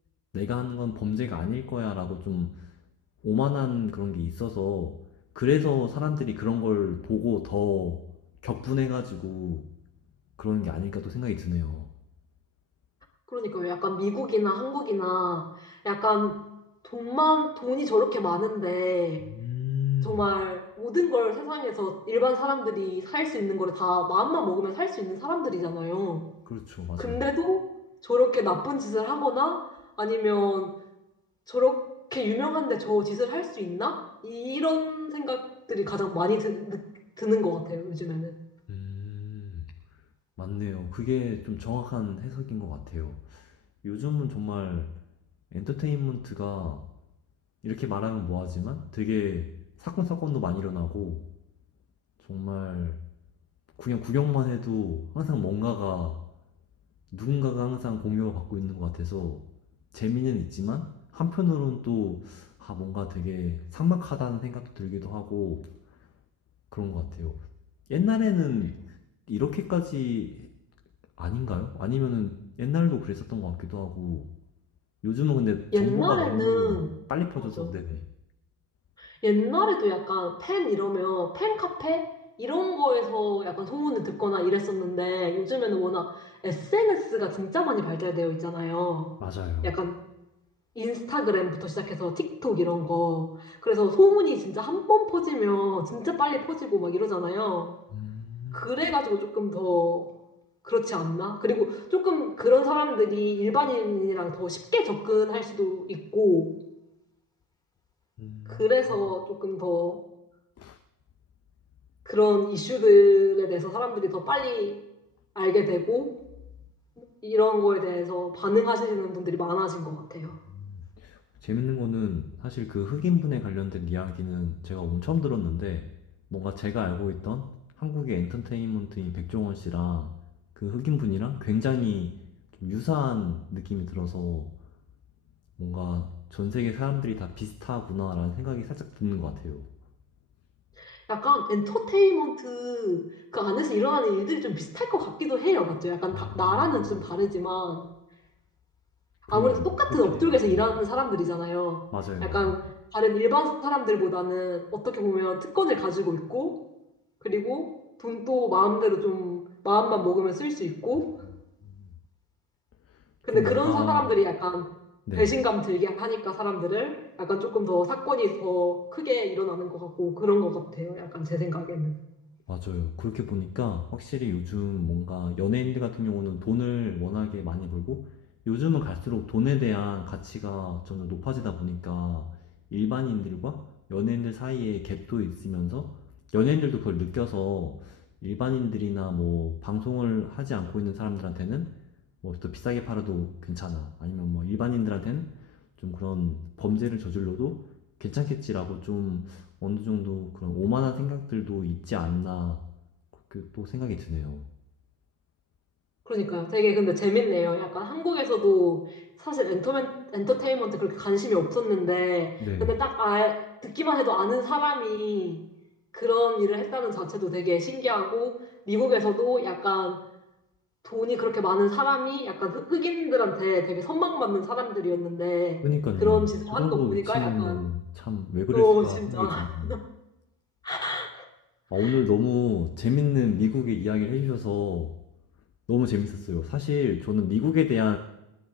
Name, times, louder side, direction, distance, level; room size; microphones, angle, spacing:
voice 1, 0.3-2.7 3.2-5.0 5.3-8.0 8.4-9.7 10.4-11.8 19.3-20.2 26.5-27.2 38.7-39.7 40.4-43.5 43.8-44.9 45.5-46.9 47.6-49.5 49.8-51.2 52.3-53.0 53.8-56.2 57.1-59.4 59.9-65.7 66.7-67.5 67.9-69.0 69.3-70.5 71.2-74.3 75.0-76.8 77.1-78.0 89.2-89.7 97.9-98.7 108.2-108.6 110.6-110.8 120.5-125.9 126.3-130.1 130.6-132.2 132.6-134.5 135.6-139.7 146.1-146.7 149.3-149.6 150.2-150.3 151.9-152.5 161.8-161.9 163.3-164.1 165.1-165.2 172.5-182.3 182.7-186.0 186.3-191.8 192.2-195.6 195.8-197.7 198.0-202.6 203.3-204.5 212.4-212.7 225.6-226.2 226.5-229.8 231.7-234.9 235.7-238.0, left 9 dB, 30° left, 0.7 m, -29 dB
voice 2, 13.3-16.3 16.8-19.2 20.0-26.2 27.0-27.6 28.0-29.6 30.0-30.7 31.5-31.8 32.1-34.0 34.2-35.4 35.7-36.8 37.2-38.4 75.7-76.9 77.6-77.8 79.0-82.0 82.4-89.1 89.6-89.9 90.8-97.7 98.5-100.1 100.6-106.5 108.5-110.0 112.1-114.8 115.4-116.1 117.0-120.4 140.8-143.0 143.3-147.8 149.3-151.8 152.2-152.6 152.9-156.5 157.2-157.7 158.0-161.0 163.3-164.7 165.1-172.0 206.1-215.4 215.9-218.3 218.7-220.0 220.8-225.6 226.0-227.6 228.5-229.8 230.6-231.3 231.8-232.0, left 2 dB, 10° left, 2.8 m, -26 dB
27.5 x 10.0 x 3.5 m
cardioid pair, 110°, 48 cm